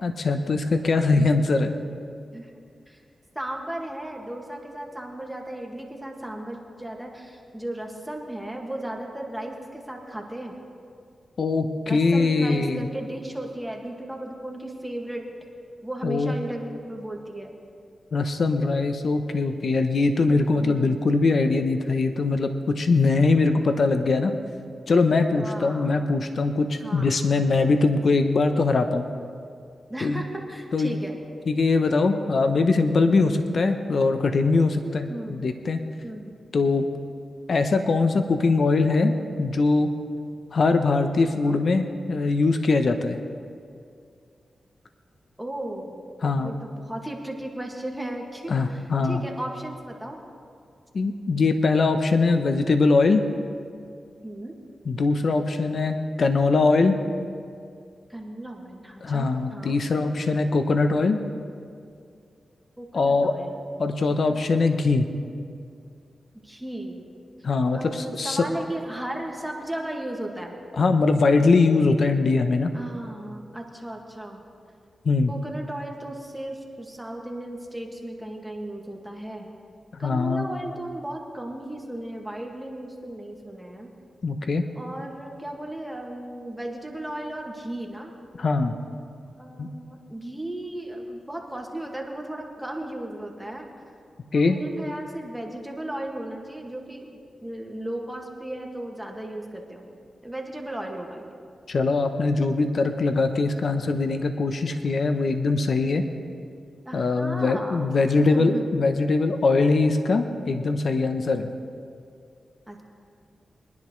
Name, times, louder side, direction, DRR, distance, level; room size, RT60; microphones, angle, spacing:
voice 1, 0.0-1.7 11.4-12.9 16.0-16.3 18.1-22.5 22.8-24.3 24.9-29.1 30.0-30.2 30.7-30.9 31.5-35.8 36.5-36.9 37.5-39.9 40.5-43.2 46.2-46.6 48.5-49.2 50.9-53.2 54.9-57.0 59.0-61.2 62.9-63.3 63.8-65.0 67.4-68.4 70.7-72.7 75.0-75.3 80.0-80.5 84.2-84.7 88.4-88.8 89.6-89.7 94.3-94.6 101.7-106.0 106.9-111.5, left 3 dB, 65° left, 7 dB, 0.8 m, -22 dB
voice 2, 2.3-3.0 3.4-10.6 11.8-15.2 15.8-17.5 20.6-21.1 25.4-25.9 26.8-27.1 29.9-31.2 35.1-35.4 36.0-36.4 41.4-41.6 45.4-46.0 46.4-50.2 54.2-54.5 58.1-59.8 62.8-63.6 64.3-64.4 66.4-67.1 67.7-70.6 72.7-74.4 75.3-79.5 80.0-83.9 84.8-88.1 89.4-93.7 94.3-97.1 97.4-100.0 100.2-101.3 106.9-107.8 108.2-108.7 112.7-112.8, right 1 dB, 5° right, 0 dB, 1.9 m, -35 dB
22.0 x 10.5 x 3.2 m, 2.3 s
cardioid pair, 50°, 0 cm